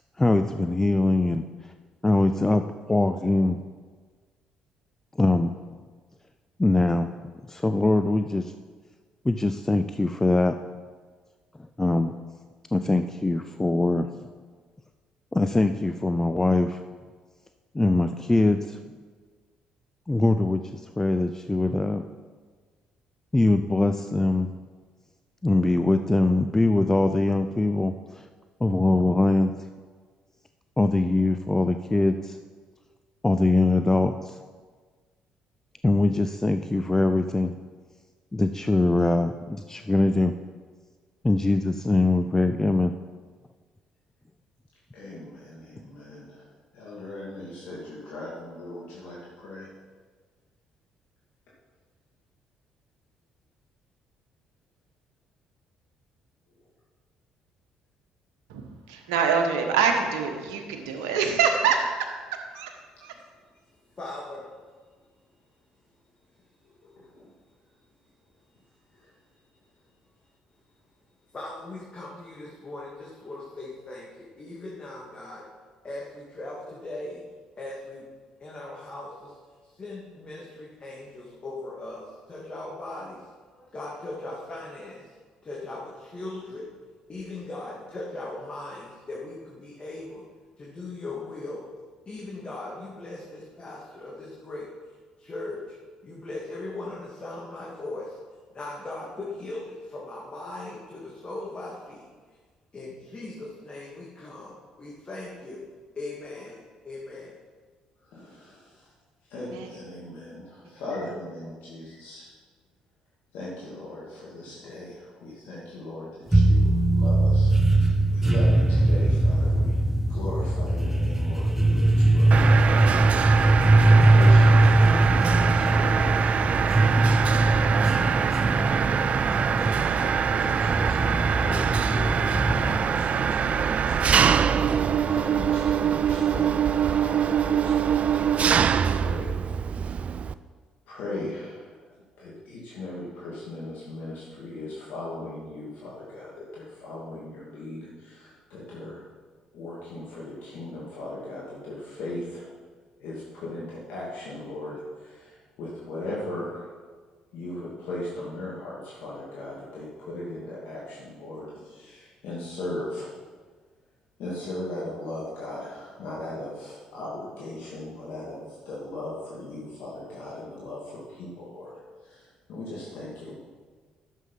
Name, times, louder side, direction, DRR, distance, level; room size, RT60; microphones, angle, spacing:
voice 1, 0.2-1.4 2.0-2.6 2.9-3.6 5.2-5.5 6.6-7.1 7.5-8.5 9.2-10.5 11.8-12.1 12.7-14.1 15.3-16.8 17.7-18.8 20.1-22.0 23.3-24.5 25.4-28.2 28.6-29.5 30.8-32.4 33.2-34.4 35.8-37.5 38.3-40.3 41.2-42.9, left 2 dB, 15° left, 8 dB, 0.5 m, -22 dB
voice 2, 44.9-46.5 46.7-49.7 66.9-67.3 108.0-108.9 109.3-112.2 113.3-119.8 120.1-122.8 123.2-128.7 129.4-139.3 140.9-141.8 142.2-149.0 149.5-152.5 153.0-156.7 157.3-163.1 164.2-171.7 172.0-173.4, left 2 dB, 70° left, -6 dB, 2.5 m, -38 dB
voice 3, 58.5-61.8 62.5-62.7 63.0-63.1 109.5-109.7 114.5-114.6, right 6 dB, 85° right, 4 dB, 1.3 m, -25 dB
voice 4, 63.9-64.5 67.4-67.5 71.3-75.5 75.8-77.2 77.6-78.0 78.4-83.2 83.6-85.2 85.4-86.6 87.1-90.2 90.6-91.6 92.1-94.9 95.2-95.8 96.0-98.2 98.5-102.1 102.7-105.6 105.9-107.4, left 2 dB, 35° left, -4 dB, 2.5 m, -39 dB
sound 1, 116.3-133.1, right 2 dB, 10° right, 0.9 m, -21 dB
Mechanisms, 122.3-140.3, right 7 dB, 50° right, 0.5 m, -24 dB
11.0 x 7.4 x 5.6 m, 1.5 s
hypercardioid pair, 55°, 3 cm